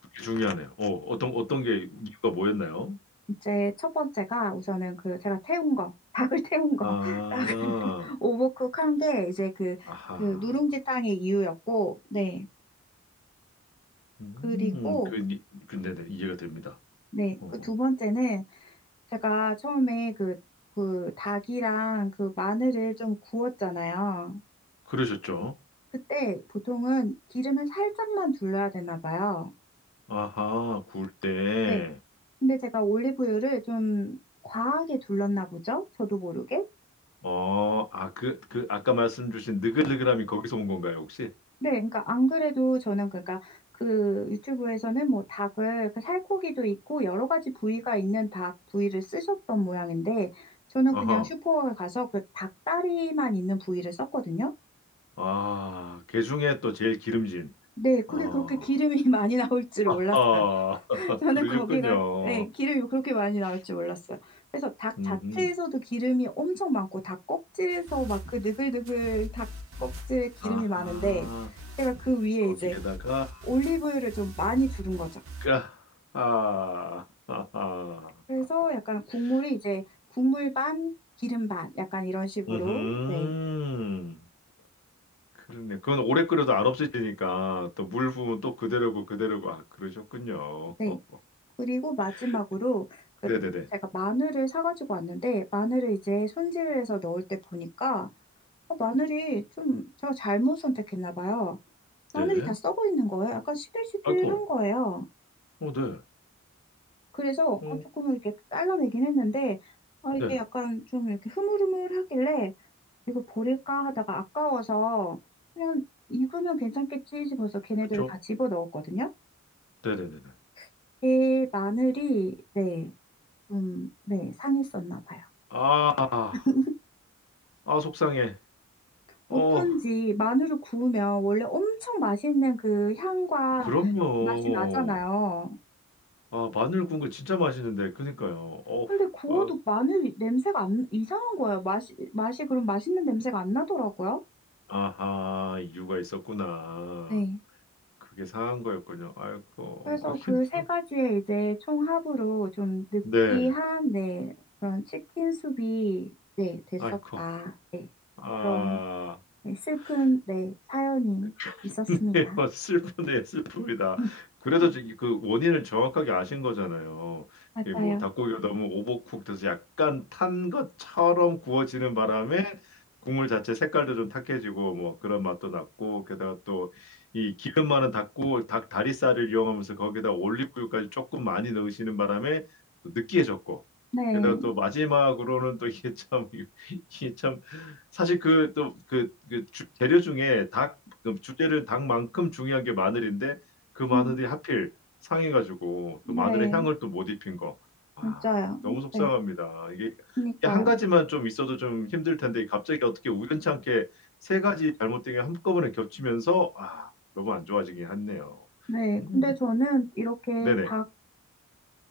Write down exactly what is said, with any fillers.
그게 중요하네요. 어 어떤 어떤 게 이유가 뭐였나요? 이제 첫 번째가 우선은 그 제가 태운 거 닭을 태운 거 닭을 아. 오버쿡한 게 이제 그 그 아하. 누룽지 땅의 이유였고 네. 음. 그리고 그 니 그 네네. 이해가 됩니다. 네. 그 어. 두 번째는 제가 처음에 그 그 닭이랑 그 마늘을 좀 구웠잖아요. 그러셨죠. 그때 보통은 기름을 살짝만 둘러야 되나 봐요. 아하. 구울 네. 때. 근데 제가 올리브유를 좀 과하게 둘렀나 보죠, 저도 모르게? 어. 아 그 그 아까 말씀 주신 느글느글함이 거기서 온 건가요, 혹시? 네. 그러니까 안 그래도 저는 그러니까 그 유튜브에서는 뭐 닭을 그 살코기도 있고 여러 가지 부위가 있는 닭 부위를 쓰셨던 모양인데 저는 그냥 어허. 슈퍼에 가서 그 닭다리만 있는 부위를 썼거든요. 아. 그중에 또 제일 기름진. 네. 그게 그렇게 어. 기름이 많이 나올 줄 몰랐어요. 아하. 저는 거기가 예 그러셨군요. 기름이 그렇게 많이 나올 줄 몰랐어요. 그래서 닭 음음. 자체에서도 기름이 엄청 많고 닭 껍질에서 막 그 느글느글 닭 껍질에 기름이 많은데 아하. 제가 그 위에 이제 거기에다가 올리브유를 좀 많이 두른 거죠. 까 아. 아하. 그래서 약간 국물이 이제 국물 반 기름 반 약간 이런 식으로 네. 으흠. 그렇네. 그건 오래 끓여도 안 없어지니까 또 물 부으면 또 그대로고, 그대로고 아 그러셨군요. 네. 그리고 마지막으로 그 네네네. 제가 마늘을 사 가지고 왔는데 마늘을 이제 손질을 해서 넣을 때 보니까 어 마늘이 좀 제가 잘못 선택했나 봐요. 마늘이 다 네. 썩어 있는 거예요. 약간 시들시들한 아이고. 거예요. 어 네. 그래서 어 어. 쪼끔 이렇게 잘라내긴 했는데 아 이게 네. 약간 좀 이렇게 흐물흐물하길래 '이거 버릴까?' 하다가 아까워서 '그냥 익으면 괜찮겠지.' 싶어서 걔네들을 다 그쵸. 집어넣었거든요. 네네네네. 예 마늘이 네 좀 네 상했었나 봐요. 아. 아 속상해. 어. 어쩐지 마늘을 구우면 원래 엄청 맛있는 그 향과 맛이 그럼요. 나잖아요. 아 마늘 구운 거 진짜 맛있는데 그니까요. 어우 근데 아. 구워도 마늘 냄새가 안 이상한 거예요. 맛이 맛이 그럼 맛있는 냄새가 안 나더라고요. 아하. 이유가 있었구나. 네. 그게 상한 거였군요. 아이고. 아 그래서 그 세 힘들어 가지의 이제 총합으로 좀 네. 느끼한 네 그런 치킨 수프이 네 아이코. 됐었다. 네. 그런 아. 네 슬픈 네 사연이 있었습니다. 슬프네요. 슬프네 슬픕니다. 그래도 저기 그 원인을 정확하게 아신 거잖아요. 이게 뭐 맞아요. 닭고기가 너무 오버쿡 돼서 약간 탄 것처럼 구워지는 바람에 국물 자체 색깔도 좀 탁해지고 뭐 그런 맛도 났고 게다가 또 이 기름 많은 닭고 닭 다리살을 이용하면서 거기에다 올리브유까지 쪼끔 많이 넣으시는 바람에 또 느끼해졌고 게다가 네. 또 마지막으로는 또 이게 참 이 이게 참 사실 그 또 그 그 주 재료 중에 닭 그 주재료 닭만큼 중요한 게 마늘인데 그 음. 마늘이 하필 상해 가지고 또 마늘의 네. 향을 또 못 입힌 거. 아 진짜요. 너무 네. 속상합니다. 이게 이게 한 그니까요. 가지만 좀 있어도 좀 힘들 텐데 갑자기 어떻게 우연치 않게 세 가지 잘못된 게 한꺼번에 겹치면서 아 너무 안 좋아지긴 했네요. 네. 근데 음. 저는 이렇게 네네. 닭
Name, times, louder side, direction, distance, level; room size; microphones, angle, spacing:
voice 1, 0.1-3.0 6.8-8.1 9.9-10.5 14.2-15.4 15.7-16.7 17.4-17.7 24.9-25.5 30.1-32.0 37.2-41.3 50.9-51.3 55.2-57.5 58.1-58.6 59.9-62.4 65.0-65.5 70.4-71.5 72.7-73.4 75.4-75.8 76.1-77.0 77.3-78.1 82.5-84.2 85.5-90.9 92.2-92.3 93.2-93.7 102.1-102.5 104.0-104.4 105.6-106.0 107.6-107.8 110.2-110.3 117.9-118.1 119.8-120.2 125.5-126.4 127.7-128.3 129.3-129.7 133.6-135.0 136.3-138.9 139.3-139.5 144.7-147.2 148.2-150.6 153.0-153.5 156.8-157.2 158.2-159.2 161.4-167.2 167.7-172.6 173.1-176.7 177.1-182.4 182.8-183.6 184.1-190.7 191.0-193.4 193.8-194.7 195.0-197.5 198.0-198.3 198.6-199.9 200.4-203.9 204.2-206.9 207.2-208.4 209.0-209.3 210.4-210.7, left 3 dB, 75° left, 0.6 m, -28 dB
voice 2, 3.4-9.9 10.2-12.5 14.4-15.1 17.1-17.4 17.6-18.7 19.2-20.4 20.8-24.4 26.1-29.5 31.7-31.8 32.4-34.2 34.4-36.6 41.6-54.5 57.8-60.4 60.9-69.5 69.8-71.3 71.8-72.8 73.5-75.1 78.3-79.8 80.1-80.9 81.2-83.3 90.8-91.0 91.6-93.0 93.9-98.1 98.8-101.6 102.1-105.0 107.1-109.6 110.0-112.5 113.1-115.2 115.6-115.8 116.1-119.1 120.6-120.7 121.0-122.9 123.5-125.3 126.5-126.6 129.3-133.7 134.2-135.5 138.9-144.2 147.1-147.4 149.9-153.0 153.3-154.3 154.6-156.1 156.4-156.8 157.2-157.9 158.4-158.8 159.4-161.3 161.6-162.4 164.0-164.1 167.6-168.1 183.9-184.5 193.9-194.2 196.1-196.7 198.0-199.1 200.2-200.7 208.7-210.8, equal, 25° left, 0.4 m, -28 dB
sound 1, 67.7-75.5, equal, 70° right, 0.8 m, -41 dB
2.7 x 2.1 x 2.3 m
head